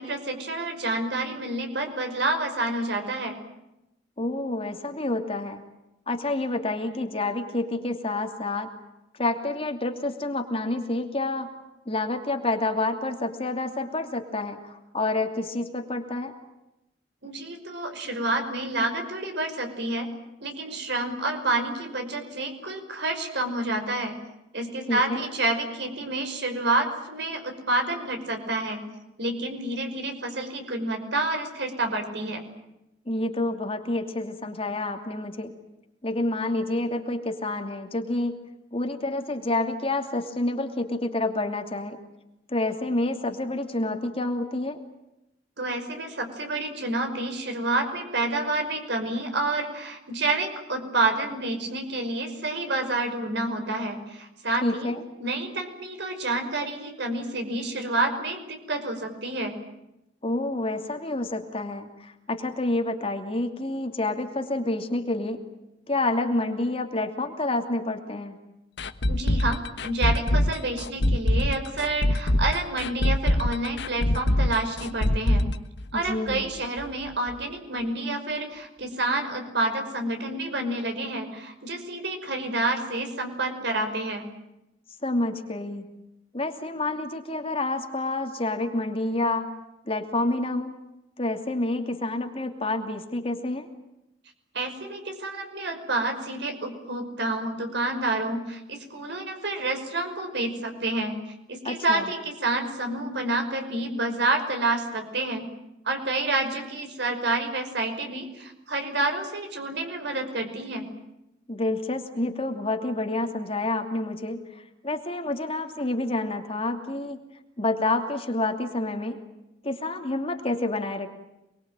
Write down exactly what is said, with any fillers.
प्रशिक्षण और जानकारी मिलने पर बदलाव आसान हो जाता है। ओह, ऐसा भी होता है। अच्छा, ये बताइए कि जैविक खेती के साथ-साथ ट्रैक्टर या ड्रिप सिस्टम अपनाने से क्या लागत या पैदावार पर सबसे ज़्यादा असर पड़ सकता है? और किस चीज़ पर पड़ता है? जी, तो शुरुआत में लागत थोड़ी बढ़ सकती है, लेकिन श्रम और पानी की बचत से कुल खर्च कम हो जाता है। इसके ठीक साथ है। ही जैविक खेती में शुरुआत में उत्पादन घट सकता है, लेकिन धीरे-धीरे फसल की गुणवत्ता और स्थिरता बढ़ती है। ये तो बहुत ही अच्छे से समझाया आपने मुझे। लेकिन मान लीजिए अगर कोई किसान है जो कि पूरी तरह से जैविक या सस्टेनेबल खेती की तरफ बढ़ना चाहे, तो ऐसे में सबसे बड़ी चुनौती क्या होती है? तो ऐसे में सबसे बड़ी चुनौती शुरुआत में पैदावार में कमी और जैविक उत्पादन बेचने के लिए सही बाजार ढूंढना होता है। साथ ठीक ही है। नई तकनीक और जानकारी की कमी से भी शुरुआत में दिक्कत हो सकती है। ओह! ऐसा भी हो सकता है। अच्छा, तो ये बताइए कि जैविक फसल बेचने के लिए क्या अलग मंडी या प्लेटफ़ॉर्म तलाशने पड़ते हैं? जी हाँ, जैविक फसल बेचने के लिए अक्सर अलग मंडी या फिर ऑनलाइन प्लेटफॉर्म तलाशने पड़ते हैं। और अब जी कई हाँ। शहरों में ऑर्गेनिक मंडी या फिर किसान उत्पादक संगठन भी बनने लगे हैं, जो सीधे खरीदार से संपर्क कराते हैं। समझ गई। वैसे मान लीजिए कि अगर आस-पास जैविक मंडी या प्लेटफ़ॉर्म ही ना हो, तो ऐसे में किसान अपने उत्पाद बेचते कैसे हैं? ऐसे में किसान अपने उत्पाद सीधे उपभोक्ताओं, दुकानदारों, स्कूलों या फिर रेस्टोरेंट को बेच सकते हैं। इसके अच्छा। साथ ही किसान समूह बनाकर भी बाजार तलाश सकते हैं और कई राज्यों की सरकारी वेबसाइटें भी खरीदारों से जुड़ने में मदद करती हैं। दिलचस्प, ये तो बहुत ही बढ़िया समझाया आपने मुझे। वैसे मुझे ना आपसे ये भी जानना था कि बदलाव के शुरुआती समय में किसान हिम्मत कैसे बनाए रखें?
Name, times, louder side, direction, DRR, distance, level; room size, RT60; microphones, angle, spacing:
voice 1, 0.0-3.3 17.2-20.1 20.4-24.1 24.5-28.8 29.2-32.4 45.6-54.9 55.2-59.5 69.1-75.5 75.9-84.2 94.5-101.1 101.5-105.5 105.9-110.9, right 2 dB, 60° right, 6 dB, 5.5 m, -29 dB
voice 2, 4.2-5.6 6.1-8.7 9.2-11.5 11.9-16.3 24.9-25.2 33.1-35.5 36.0-38.4 38.7-42.0 42.5-44.8 54.6-55.0 60.2-65.4 65.9-68.4 75.9-76.5 85.0-85.8 86.3-89.6 89.9-90.8 91.2-93.7 101.6-102.1 111.5-117.2 117.6-119.2 119.6-121.1, left 2 dB, 30° left, 5 dB, 2.8 m, -28 dB
sound 1, 68.8-76.5 76.8-76.9 77.3-77.4, left 1 dB, 65° left, 1.4 m, -24 dB
28.5 x 22.0 x 9.2 m, 0.90 s
head